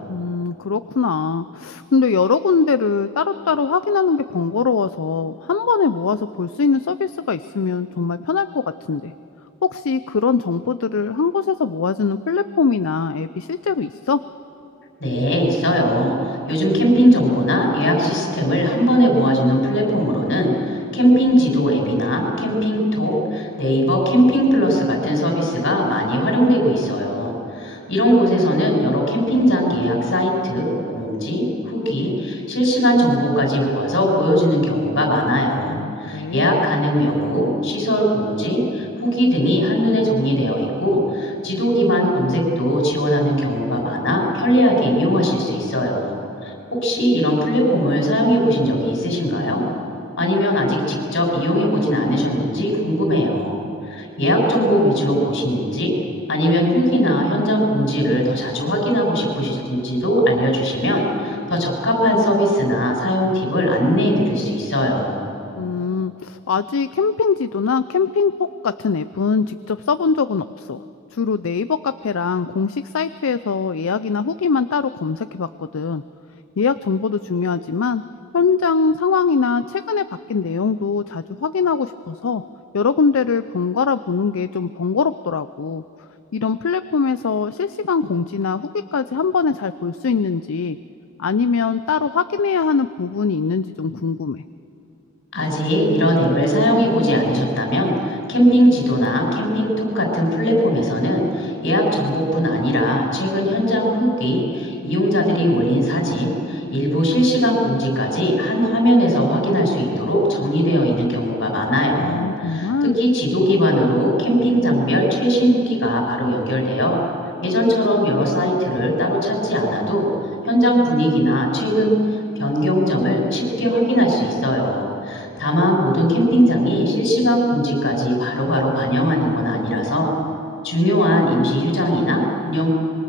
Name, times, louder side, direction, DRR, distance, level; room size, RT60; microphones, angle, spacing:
voice 1, 0.1-9.1 9.6-14.2 35.7-36.5 65.6-70.8 71.1-76.0 76.6-78.0 78.3-82.4 82.7-85.8 86.3-90.8 91.2-94.4 112.0-113.0, left 5 dB, 75° left, 13 dB, 0.5 m, -21 dB
voice 2, 15.0-49.6 50.2-53.6 53.9-55.9 56.3-65.3 95.3-112.7 113.0-117.0 117.4-120.1 120.4-122.0 122.4-130.1 130.6-132.7, equal, 60° left, 0 dB, 7.0 m, -19 dB
25.5 x 24.0 x 6.8 m, 2.9 s
head